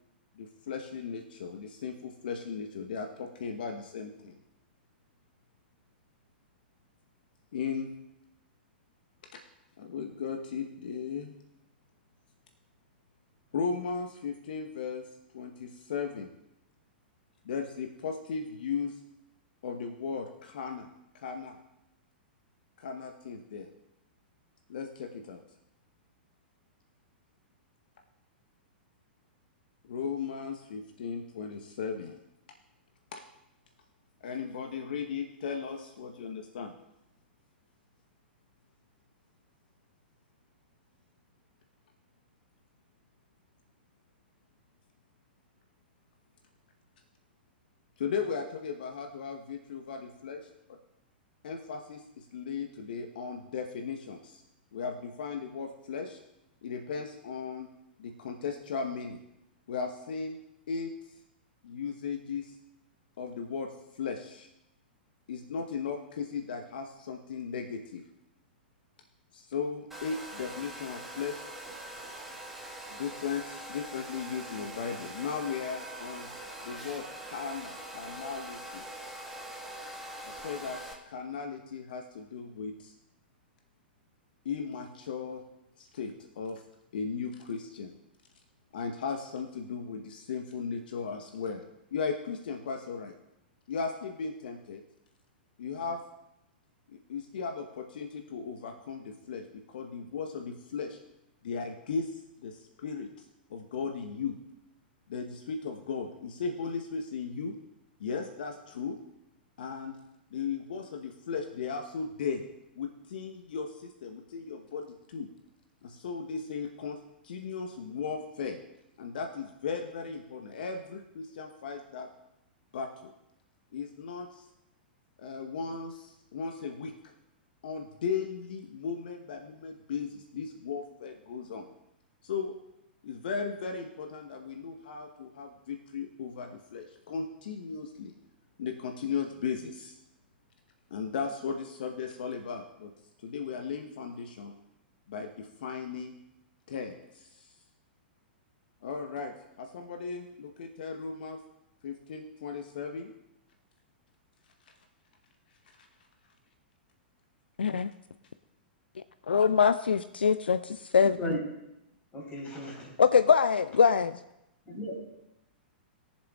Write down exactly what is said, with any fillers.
the fleshly nature, the sinful fleshly nature. They are talking about the same thing. In, have we got it there? Romans fifteen verse twenty-seven. That's the positive use of the word carnal, carnal, carnal things there. Let's check it out. Romans fifteen twenty-seven. Anybody read it? Tell us what you understand. Today we are talking about how to have victory over the flesh, but emphasis is laid today on definitions. We have defined the word flesh. It depends on the contextual meaning. We have seen eight usages of the word flesh. It's not in all cases that has something negative. So eight definitions of flesh, different, differently used in the Bible. Now we are on the word carnal. Carnality. I say that carnality has to do with immature state of a new Christian, and it has something to do with the sinful nature as well. You are a Christian, quite all right. You are still being tempted. You have, you still have opportunity to overcome the flesh, because the works of the flesh, they are against the Spirit of God in you. The Spirit of God. You say Holy Spirit is in you. Yes, that's true. And the works of the flesh, they are also there within your system, within your body too. And so they say continuous warfare. And that is very, very important. Every Christian fights that battle. It's not uh, once, once a week. On daily, moment by moment basis, this warfare goes on. So it's very, very important that we know how to have victory over the flesh continuously, on a continuous basis. And that's what this subject is all about. But today we are laying foundation by defining terms. All right. Has somebody located Romans fifteen twenty-seven? Mm-hmm. Yeah. Romans fifteen twenty-seven. Okay. Okay, go ahead. Go ahead.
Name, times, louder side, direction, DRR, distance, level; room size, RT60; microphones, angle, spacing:
voice 1, 0.4-4.4 7.5-7.9 9.3-9.4 9.8-11.3 13.5-15.1 15.3-16.3 17.4-19.0 19.6-20.9 21.1-21.6 22.8-23.7 24.7-25.4 29.9-32.2 33.1-33.2 34.2-36.7 48.0-50.5 51.4-54.4 54.7-56.2 56.6-57.7 58.0-59.2 59.7-60.4 60.7-61.1 61.6-62.5 63.2-64.5 65.3-68.1 69.3-71.4 72.9-76.3 76.6-78.9 80.2-82.9 84.4-85.4 85.8-86.6 86.9-88.0 88.7-91.7 91.9-93.1 93.7-94.8 95.6-96.0 96.9-101.0 101.4-104.4 105.1-107.6 108.0-109.0 109.6-110.0 110.3-112.4 112.7-115.3 115.8-117.0 117.2-118.6 119.0-122.1 122.7-123.1 123.7-124.5 125.2-127.1 127.6-131.7 132.2-132.5 133.0-138.2 138.6-140.0 140.9-142.9 143.2-144.5 145.1-146.1 146.7-147.5 148.8-151.4 151.8-153.1 155.8-155.9, left 5 dB, 60° left, 4 dB, 1.0 m, -36 dB
Domestic sounds home sounds, 69.9-80.9, right 1 dB, 5° right, 1.6 m, -43 dB
voice 2, 157.6-157.9 159.3-161.4 163.0-164.2, left 6 dB, 75° left, 13 dB, 0.4 m, -23 dB
voice 3, 162.1-162.9 164.7-165.1, right 1 dB, 25° left, -2 dB, 4.2 m, -36 dB
21.5 x 7.3 x 2.4 m, 0.88 s
figure-of-eight pair, 105°, 6 cm